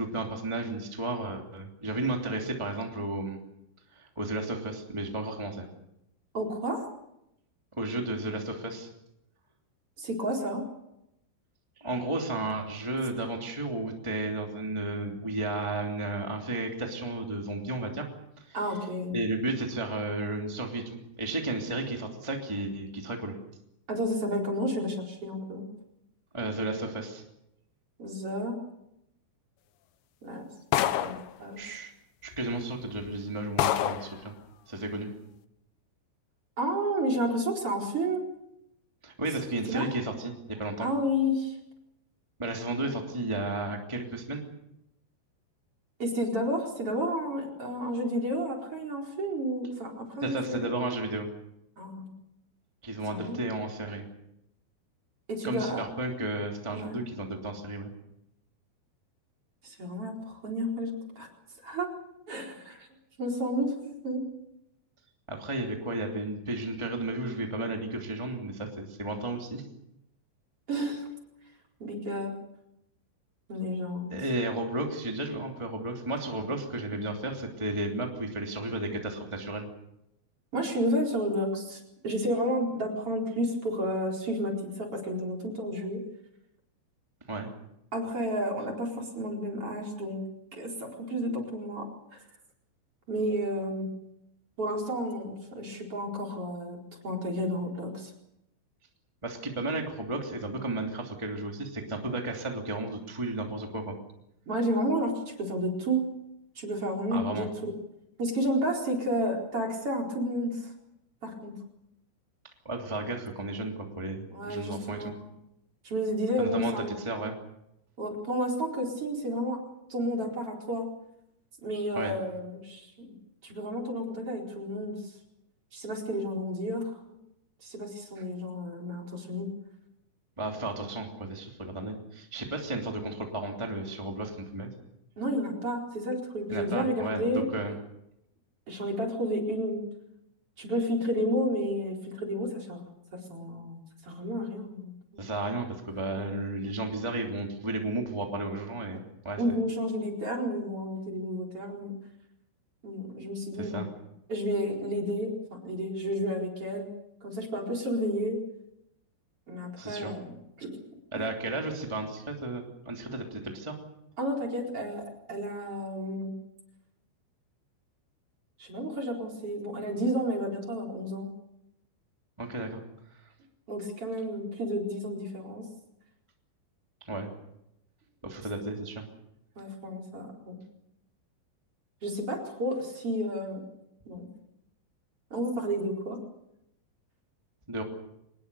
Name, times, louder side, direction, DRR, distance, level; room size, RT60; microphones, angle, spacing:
voice 1, 0.0-3.4 3.9-5.7 7.8-8.9 11.8-18.1 18.4-18.6 19.1-23.3 26.3-27.2 31.5-31.9 32.2-34.3 34.6-35.1 39.0-40.9 42.4-44.4 50.2-51.3 52.8-54.1 55.4-57.9 65.3-69.6 74.1-79.7 87.3-87.5 99.2-103.9 107.1-107.5 112.6-115.1 116.4-117.3 121.9-122.1 130.4-134.7 136.5-137.7 145.2-149.0 149.2-149.4 153.6-153.8 159.8-160.1 161.1-163.8 172.4-172.8 177.0-177.3 178.2-179.0 187.7-187.8, right 2 dB, 10° right, 1 dB, 1.6 m, -33 dB
voice 2, 6.3-6.8 10.0-10.7 18.5-19.2 23.9-25.7 28.0-28.6 30.2-30.5 31.0-31.6 36.6-38.3 39.7-39.9 40.8-41.6 46.0-50.7 51.8-52.1 53.1-53.4 55.3-55.8 56.7-57.1 59.6-61.3 61.6-62.0 62.3-62.9 63.2-64.2 70.7-71.0 71.8-72.3 73.5-74.1 80.5-86.0 87.9-90.2 90.5-91.9 93.1-93.9 94.6-96.8 97.0-98.1 104.5-106.0 106.6-107.7 108.2-110.7 111.2-111.6 114.3-115.2 115.8-116.9 118.0-119.6 119.9-120.9 121.6-123.1 123.4-125.1 125.7-127.0 127.6-129.5 135.2-137.5 138.7-139.8 140.6-142.8 143.1-145.2 146.2-146.3 149.4-151.9 152.8-153.9 154.3-156.9 157.2-158.4 159.5-160.8 164.2-166.4 168.6-171.3 173.7-175.7 179.6-180.6 182.0-183.6 184.0-184.3 185.3-186.2, equal, 30° right, 1 dB, 4.9 m, -31 dB
sound 1, 30.7-31.3 32.3-32.4 33.0-33.1 33.6-34.1, left 12 dB, 75° left, 3.0 m, -27 dB
25.0 x 20.5 x 6.9 m, 0.82 s
omnidirectional pair, 5.7 m